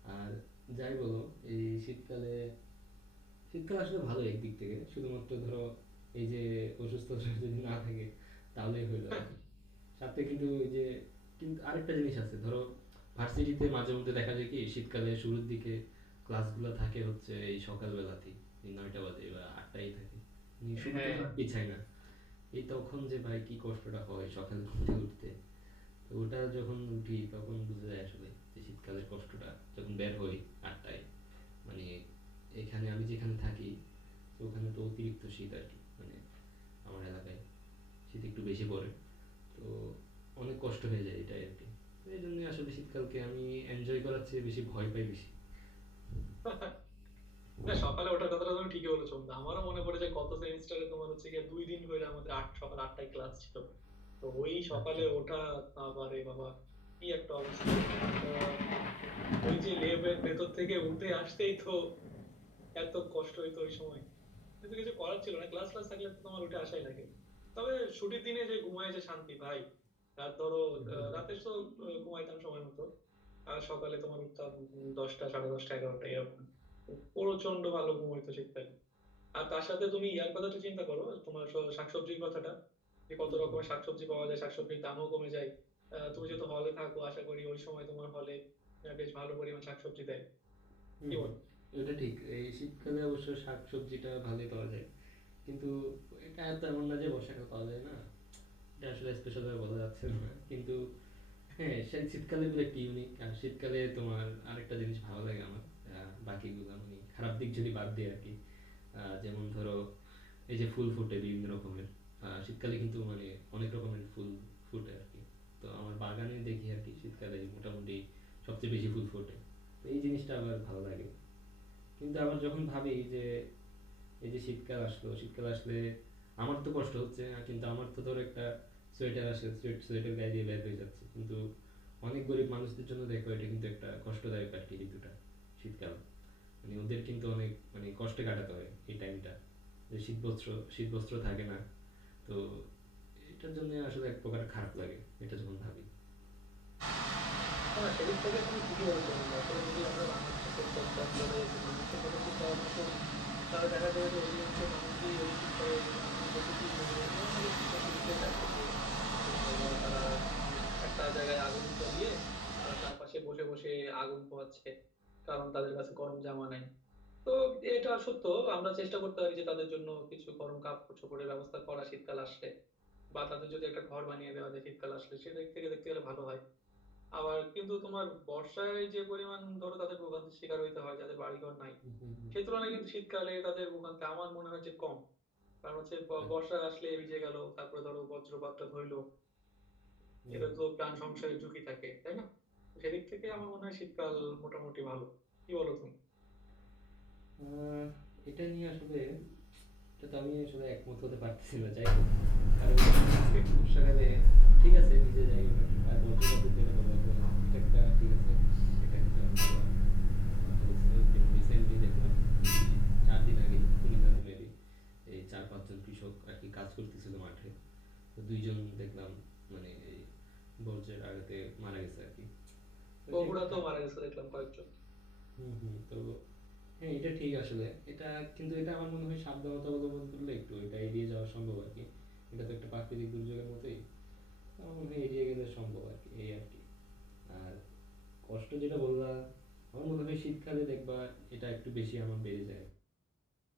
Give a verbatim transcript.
আর যাই বলো এই শীতকালে শীতকাল আসলে ভালো একদিক থেকে, শুধুমাত্র ধরো এই যে অসুস্থতা যদি না থাকে তাহলেই হইলো আর কি। সাথে কিন্তু ওই যে কিন্তু আরেকটা জিনিস আছে, ধরো ভার্সিটিতে মাঝে মধ্যে দেখা যায় কি শীতকালে শুরুর দিকে ক্লাসগুলো থাকে হচ্ছে এই সকালবেলাতেই, নয়টা বাজে বা আটটাই থাকে, পিছায় না। এই তখন যে ভাই কি কষ্টটা হয় সকাল ঘুরতে উঠতে, তো ওটা যখন উঠি তখন বুঝে যায় আসলে যে শীতকালের কষ্টটা। যখন বের হই আটটায়, মানে এখানে আমি যেখানে থাকি তো ওখানে তো অতিরিক্ত শীত আর কি, মানে আমার এলাকায় শীত একটু বেশি পড়ে, তো অনেক কষ্ট হয়ে যায় এটাই আর কি। এই জন্য আসলে শীতকালকে আমি এনজয় করার চেয়ে বেশি ভয় পাই বেশি। না সকালে ওঠার কথাটা তুমি ঠিকই বলেছো, আমারও মনে পড়ে যায় কত সেমিস্টারে তোমার হচ্ছে গিয়ে দুই দিন করে আমাদের আট সকাল আটটায় ক্লাস ছিল, তো ওই সকালে ওঠা আবারে বাবা কি একটা অবস্থা। ওই যে লেবের ভেতর থেকে উঠে আসতেই তো এত কষ্ট হইতো ওই সময়, কিন্তু কিছু করার ছিল না, ক্লাস ক্লাস থাকলে তোমার উঠে আসাই লাগে। তবে ছুটির দিনে যে ঘুমায় যে শান্তি ভাই, রাত ধরো রাতে তো ঘুমাইতাম সময় মতো, আর সকালে তোমার উঠতাম দশটা সাড়ে দশটা এগারোটা এরকম, প্রচন্ড ভালো ঘুম হইতো শীতকালে। আর তার সাথে তুমি ইয়ার কথাটা চিন্তা করো, তোমার শাকসবজির কথাটা, যে কত রকমের শাকসবজি পাওয়া যায়, শাকসবজির দামও কমে যায়। তুমি যেহেতু হলে থাকো, আশা করি ওই সময় তোমার হলে বেশ ভালো পরিমাণ শাকসবজি দেয়, কি বল? এটা ঠিক, এই শীতকালে অবশ্য শাকসবজিটা ভালোই পাওয়া যায়, কিন্তু এটা এত এমন না যে বর্ষাকালে পাওয়া যায় না, এটা আসলে স্পেশাল ভাবে বলা যাচ্ছে না। কিন্তু হ্যাঁ শীতকালে বলে একটি ইউনিক, আর শীতকালে তোমার আরেকটা জিনিস ভালো লাগে আমার, বাকিগুলো মানে খারাপ দিক যদি বাদ দিই আর কি, যেমন ধরো এই যে ফুল ফুটে বিভিন্ন রকমের, শীতকালে কিন্তু মানে অনেক রকমের ফুল ফুটে আর কি। তো আমার বাগানে দেখি আর কি শীতকালে মোটামুটি সবচেয়ে বেশি ফুল ফোটে, তো এই জিনিসটা আবার ভালো লাগে। কিন্তু আবার যখন ভাবি যে এই যে শীতকাল আসলো, শীতকাল আসলে আমার তো কষ্ট হচ্ছে, কিন্তু আমার তো ধরো একটা সোয়েটার আসে, সোয়েটার গায়ে দিয়ে বের হয়ে যাচ্ছে, কিন্তু অনেক গরিব মানুষদের জন্য দেখো এটা কিন্তু একটা কষ্টদায়ক আর কি ঋতুটা শীতকাল, মানে ওদের কিন্তু অনেক মানে কষ্টে কাটাতে হয় এই টাইমটা, যে শীত বস্ত্র শীত বস্ত্র থাকে না, তো এটার জন্য আসলে এক প্রকার খারাপ লাগে এটা যখন ভাবি। তারা দেখা যাবে যে অধিকাংশ মানুষই ওই তারা একটা জায়গায় আগুন জ্বালিয়ে তারা তার পাশে বসে বসে আগুন পোহাচ্ছে, কারণ তাদের কাছে গরম জামা নাই। তো এটা সত্য, আমরা চেষ্টা করতে পারি যে তাদের জন্য কিছু গরম কাপড় চোপড়ের ব্যবস্থা করা শীতকাল আসলে, বা তাদের যদি একটা ঘর বানিয়ে দেওয়া যায় শীতকাল আসলে, সেদিক থেকে দেখতে গেলে ভালো হয়। আবার কিন্তু তোমার বর্ষায় যে পরিমাণ ধরো তাদের ভোগান্তির শিকার হইতে হয় যাদের বাড়িঘর নাই, সেই তুলনায় কিন্তু শীতকালে তাদের ভোগান্তি আমার মনে হয় যে কম। কারণ হচ্ছে বর্ষা আসলে ভিজে গেল, তারপরে ধরো বজ্রপাতটা ধরলো, এটা তো প্রাণ সংশয়ের ঝুঁকি থাকে, তাই না? সেদিক থেকে আমার মনে হয় শীতকাল মোটামুটি ভালো, কি বলো তুমি? এটা নিয়ে আসলে এটা তো আমি আসলে একমত হতে পারতেছি না, যাই হোক, কারণ বর্ষাকালে ঠিক আছে ভিজে যাই, আর বজ্রপাত যেটা বলা একটা ঠিক আছে, এটা একটা রিসেন্টলি দেখলাম চার দিন আগে কুমিল্লাতে মেবি এই চার পাঁচজন কৃষক আর কি কাজ করতেছিল মাঠে, তো দুইজন দেখলাম মানে এই বজ্রের আঘাতে মারা গেছে আর কি, বগুড়াতেও মারা গেছে দেখলাম কয়েকজন। হুম হুম তো হ্যাঁ এটা ঠিক আসলে, এটা কিন্তু এটা আমার মনে হয় সাবধানতা অবলম্বন করলে একটু এটা এড়িয়ে যাওয়া সম্ভব আর কি, এটা তো একটা প্রাকৃতিক দুর্যোগের মতোই, আমার মনে হয় এড়িয়ে গেলে সম্ভব আর কি, এই আর কি। আর কষ্ট যেটা বললাম, আমার মনে হয় শীতকালে দেখবা এটা একটু বেশি আমার বেড়ে যায়।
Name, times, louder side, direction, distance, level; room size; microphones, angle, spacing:
voice 1, 0.0-0.4 0.7-2.5 3.5-5.7 6.1-8.1 8.6-9.2 10.0-11.0 11.4-12.7 13.2-15.8 16.3-18.1 18.6-19.9 20.6-21.8 22.5-25.3 26.1-28.3 28.9-29.5 29.9-30.4 30.8-31.0 31.7-32.0 32.5-33.8 34.4-35.6 36.0-36.1 36.9-37.4 38.4-38.9 39.6-39.9 40.4-41.5 42.1-45.2 47.6-48.0 54.7-54.8 70.7-71.3 83.3-83.5 91.0-91.3 91.7-92.6 92.8-94.8 95.5-98.0 98.8-100.9 101.6-108.3 108.9-109.8 110.5-111.8 112.2-114.4 114.7-115.0 115.6-117.0 117.2-118.0 118.6-119.2 119.8-121.1 122.0-123.4 124.2-125.9 126.4-128.5 129.0-130.9 131.1-131.5 132.0-134.9 135.8-135.9 136.6-138.7 139.0-139.3 139.9-141.6 142.3-142.6 143.2-145.0 145.3-145.7 182.0-182.1 190.3-190.4 197.4-197.9 198.4-199.2 200.1-202.0 202.6-203.0 203.6-204.3 204.6-208.4 208.9-209.7 210.6-212.1 212.5-212.8 213.1-214.5 215.1-216.1 216.5-217.5 218.2-219.2 219.5-219.9 220.6-222.0 223.1-223.6 225.4-226.2 226.8-231.9 232.3-233.8 234.6-236.4 237.3-237.6 238.3-239.2 239.7-241.1 241.4-242.7, right 1 dB, 25° right, 0.6 m, -40 dB
voice 2, 20.8-21.3 46.4-46.7 47.7-53.7 54.2-56.5 57.0-58.9 59.4-61.9 62.7-64.0 64.6-67.1 67.6-69.6 70.2-72.9 73.5-76.5 76.9-78.7 79.3-82.6 83.1-85.5 85.9-88.4 88.8-90.2 91.1-91.3 147.7-153.0 153.5-158.7 159.3-162.2 162.6-164.7 165.3-166.7 167.3-170.8 171.1-172.5 173.1-176.4 177.1-181.7 182.3-185.0 185.6-189.0 190.3-192.3 192.8-195.1 195.5-195.9 203.3-203.5 223.1-224.7, equal, 5° left, 0.8 m, -40 dB
sound 1, 57.4-63.3 63.6-64.4 64.7-64.8 65.1-67.2, left 2 dB, 35° left, 0.4 m, -40 dB
sound 2, 146.8-162.9, right 2 dB, 80° right, 0.9 m, -38 dB
Alarm, 201.8-214.2, equal, 90° left, 0.7 m, -22 dB
3.1 x 2.1 x 3.1 m
head